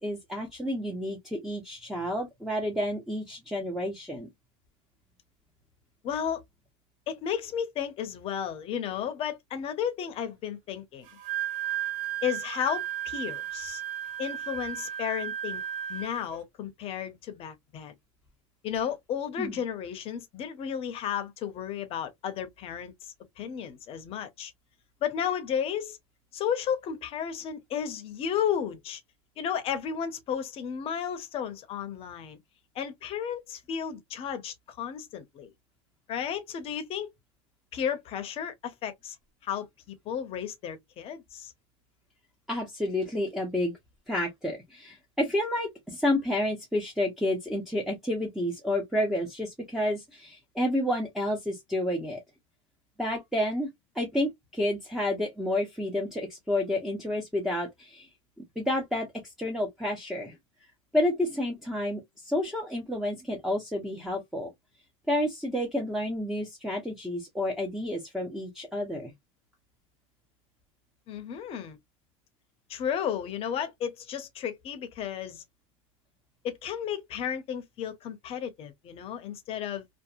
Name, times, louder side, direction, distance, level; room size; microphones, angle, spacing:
voice 1, 0.0-4.3 19.4-19.6 42.5-43.7 44.1-52.2 53.0-53.7 53.9-58.1 58.6-60.4 60.9-64.5 65.1-69.1, left 1 dB, ahead, 0.6 m, -30 dB
voice 2, 6.0-6.4 7.1-11.1 12.2-13.8 14.2-15.6 15.9-17.9 18.6-24.5 25.0-26.0 26.3-29.0 29.4-32.4 32.7-35.5 36.1-37.1 37.7-39.2 39.4-41.5 71.1-71.8 72.7-75.4 76.4-79.9, left 8 dB, 40° left, 0.7 m, -33 dB
Wind instrument woodwind instrument, 11.1-16.4, right 10 dB, 85° right, 1.1 m, -34 dB
2.7 x 2.1 x 2.3 m
supercardioid pair, 130°, 15 cm